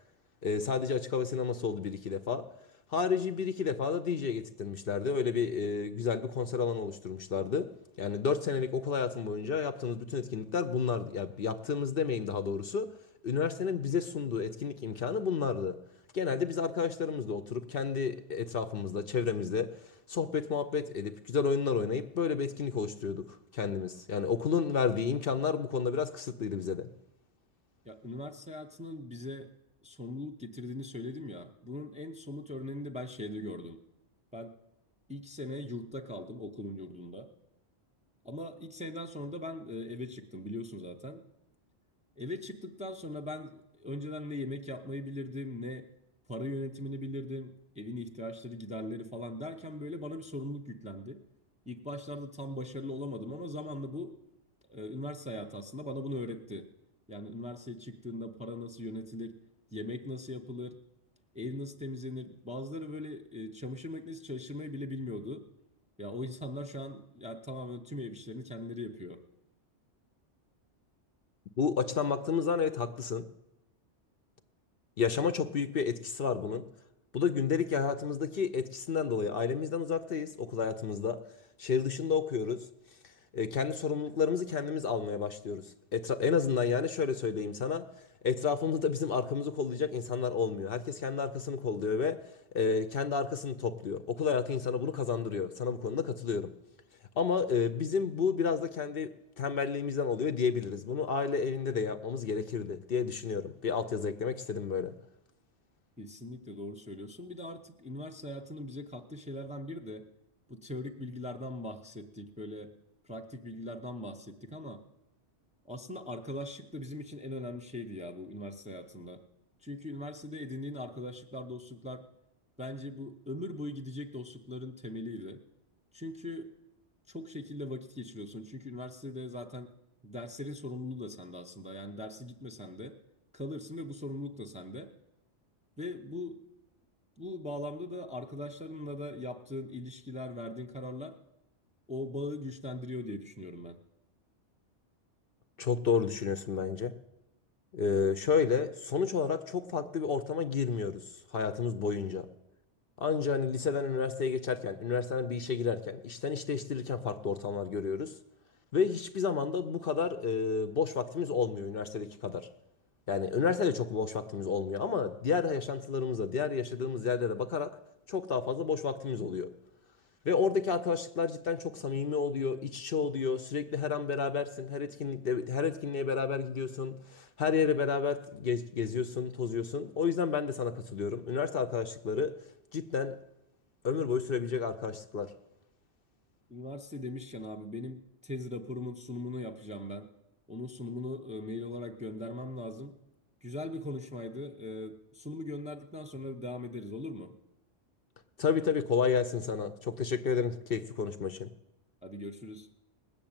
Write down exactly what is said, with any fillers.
Ee, sadece açık hava sineması oldu bir iki defa. Harici bir iki defa da D J getirtmişlerdi. Öyle bir e, güzel bir konser alanı oluşturmuşlardı. Yani dört senelik okul hayatım boyunca yaptığımız bütün etkinlikler bunlar. Ya, yaptığımız demeyin daha doğrusu. Üniversitenin bize sunduğu etkinlik imkanı bunlardı. Genelde biz arkadaşlarımızla oturup kendi etrafımızda, çevremizde sohbet muhabbet edip güzel oyunlar oynayıp böyle bir etkinlik oluşturuyorduk kendimiz. Yani okulun verdiği imkanlar bu konuda biraz kısıtlıydı bize de. Ya üniversite hayatının bize sorumluluk getirdiğini söyledim ya. Bunun en somut örneğini de ben şeyde gördüm. Ben ilk sene yurtta kaldım, okulun yurdunda. Ama ilk seneden sonra da ben eve çıktım, biliyorsun zaten. Eve çıktıktan sonra ben önceden ne yemek yapmayı bilirdim, ne para yönetimini bilirdim, evin ihtiyaçları, giderleri falan derken böyle bana bir sorumluluk yüklendi. İlk başlarda tam başarılı olamadım ama zamanla bu e, üniversite hayatı aslında bana bunu öğretti. Yani üniversiteye çıktığında para nasıl yönetilir, yemek nasıl yapılır, ev nasıl temizlenir. Bazıları böyle e, çamaşır makinesi çalıştırmayı bile bilmiyordu. Ya o insanlar şu an ya tamamen tüm ev işlerini kendileri yapıyor. Bu açıdan baktığımız zaman evet haklısın. Yaşama çok büyük bir etkisi var bunun. Bu da gündelik hayatımızdaki etkisinden dolayı. Ailemizden uzaktayız okul hayatımızda. Şehir dışında okuyoruz. E, kendi sorumluluklarımızı kendimiz almaya başlıyoruz. Etra- en azından yani şöyle söyleyeyim sana. Etrafımızda bizim arkamızı kollayacak insanlar olmuyor. Herkes kendi arkasını kolluyor ve e, kendi arkasını topluyor. Okul hayatı insana bunu kazandırıyor. Sana bu konuda katılıyorum. Ama e, bizim bu biraz da kendi tembelliğimizden oluyor diyebiliriz. Bunu aile evinde de yapmamız gerekirdi diye düşünüyorum. Bir altyazı eklemek istedim böyle. Kesinlikle doğru söylüyorsun. Bir de artık üniversite hayatının bize kattığı şeylerden biri de bu teorik bilgilerden bahsettik, böyle praktik bilgilerden bahsettik ama aslında arkadaşlık da bizim için en önemli şeydi ya bu üniversite hayatında. Çünkü üniversitede edindiğin arkadaşlıklar, dostluklar bence bu ömür boyu gidecek dostlukların temeliydi. Çünkü çok şekilde vakit geçiriyorsun. Çünkü üniversitede zaten derslerin sorumluluğu da sende aslında. Yani derse gitmesen de kalırsın ve bu sorumluluk da sende. Ve bu bu bağlamda da arkadaşlarınla da yaptığın ilişkiler, verdiğin kararlar o bağı güçlendiriyor diye düşünüyorum ben. Çok doğru düşünüyorsun bence. Ee, şöyle sonuç olarak çok farklı bir ortama girmiyoruz hayatımız boyunca. Ancak hani liseden üniversiteye geçerken, üniversiteden bir işe girerken, işten iş değiştirirken farklı ortamlar görüyoruz. Ve hiçbir zaman da bu kadar e, boş vaktimiz olmuyor üniversitedeki kadar. Yani üniversitede çok boş vaktimiz olmuyor ama diğer yaşantılarımıza, diğer yaşadığımız yerlere bakarak çok daha fazla boş vaktimiz oluyor. Ve oradaki arkadaşlıklar cidden çok samimi oluyor, iç içe oluyor. Sürekli her an berabersin, her etkinlikte, her etkinliğe beraber gidiyorsun. Her yere beraber gez- geziyorsun, tozuyorsun. O yüzden ben de sana katılıyorum. Üniversite arkadaşlıkları cidden ömür boyu sürebilecek arkadaşlıklar. Üniversite demişken abi benim tez raporumun sunumunu yapacağım ben. Onun sunumunu e, mail olarak göndermem lazım. Güzel bir konuşmaydı. E, sunumu gönderdikten sonra devam ederiz, olur mu? Tabii tabii kolay gelsin sana. Çok teşekkür ederim keyifli konuşma için. Hadi görüşürüz.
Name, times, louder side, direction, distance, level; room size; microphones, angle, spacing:
voice 1, 0.4-2.5 2.9-7.7 8.0-12.9 13.2-15.8 16.1-19.7 20.1-26.9 71.6-73.3 75.0-76.7 77.1-81.2 81.6-82.7 83.3-92.2 92.5-96.5 97.2-105.0 145.6-147.0 147.7-151.0 151.3-152.3 153.0-158.1 158.7-162.5 163.1-167.8 168.1-169.5 170.2-182.3 182.7-183.2 183.8-185.3 198.4-201.5, left 6 dB, 60° left, 0.8 m, -31 dB
voice 2, 27.8-29.5 29.8-33.8 34.3-34.5 35.1-37.3 38.2-41.2 42.2-45.9 46.3-51.2 51.7-54.1 54.7-56.7 57.1-59.4 59.7-60.8 61.3-65.5 66.0-69.2 106.0-110.0 110.5-112.7 113.0-114.8 115.6-119.2 119.6-122.0 122.6-125.4 125.9-126.5 127.1-129.7 130.0-133.0 133.3-134.9 135.8-136.4 137.2-141.2 141.9-143.8 186.5-190.1 190.5-192.9 193.4-197.3 202.0-202.7, left 1 dB, 5° right, 0.7 m, -40 dB
19.5 x 7.0 x 8.9 m
omnidirectional pair, 1.2 m